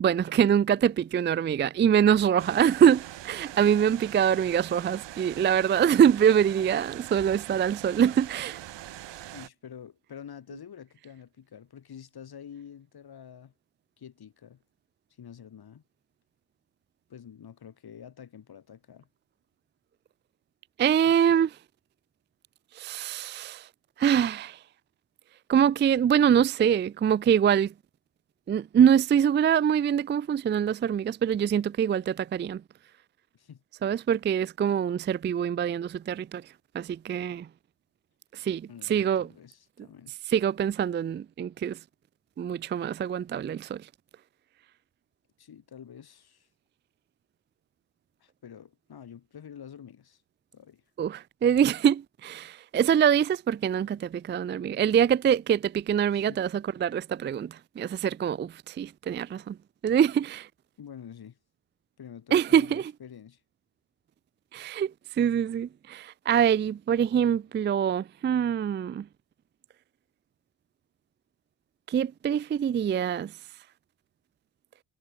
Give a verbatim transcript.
Bueno, que nunca te pique una hormiga, y menos roja. A mí me han picado hormigas rojas y la verdad preferiría solo estar al sol. Ush, pero, pero nada, te asegura que te van a picar, porque si estás ahí enterrada, quietica, sin hacer nada, pues no creo que ataquen por atacar. Em, Como que, bueno, no sé, como que igual, n- no estoy segura muy bien de cómo funcionan las hormigas, pero yo siento que igual te atacarían, ¿sabes? Porque es como un ser vivo invadiendo su territorio. Así que sí, Mm, sigo, pues también. sigo pensando en, en que es mucho más aguantable el sol. Sí, tal vez. Pero no, yo prefiero las hormigas todavía. Uf. Eso lo dices porque nunca te ha picado una hormiga. El día que te, que te pique una hormiga te vas a acordar de esta pregunta. Y vas a hacer como, uff, sí, tenía razón. Bueno, sí. Primero toca vivir la experiencia. Sí, sí, sí. A ver, y por ejemplo, hmm, ¿qué preferirías?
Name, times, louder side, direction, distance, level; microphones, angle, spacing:
voice 1, 0.0-8.6 20.8-21.5 22.8-23.7 24.0-24.6 25.5-27.7 28.5-32.6 33.8-36.4 36.7-37.5 38.4-38.6 38.9-39.3 40.3-41.8 42.4-43.8 51.0-59.5 59.8-60.5 62.3-62.8 64.5-64.9 65.2-69.0 71.9-73.3, right 8 dB, 25° right, 0.4 m, -24 dB
sound 1, 2.4-9.5, right 13 dB, 75° right, 3.0 m, -43 dB
voice 2, 9.3-13.5 14.0-14.6 15.1-15.8 17.1-19.1 21.0-21.4 33.3-33.6 38.7-40.2 45.4-46.5 48.2-50.2 50.5-50.8 56.1-56.4 60.8-61.4 62.0-63.4, left 8 dB, 60° left, 5.6 m, -47 dB
supercardioid pair, 55°, 43 cm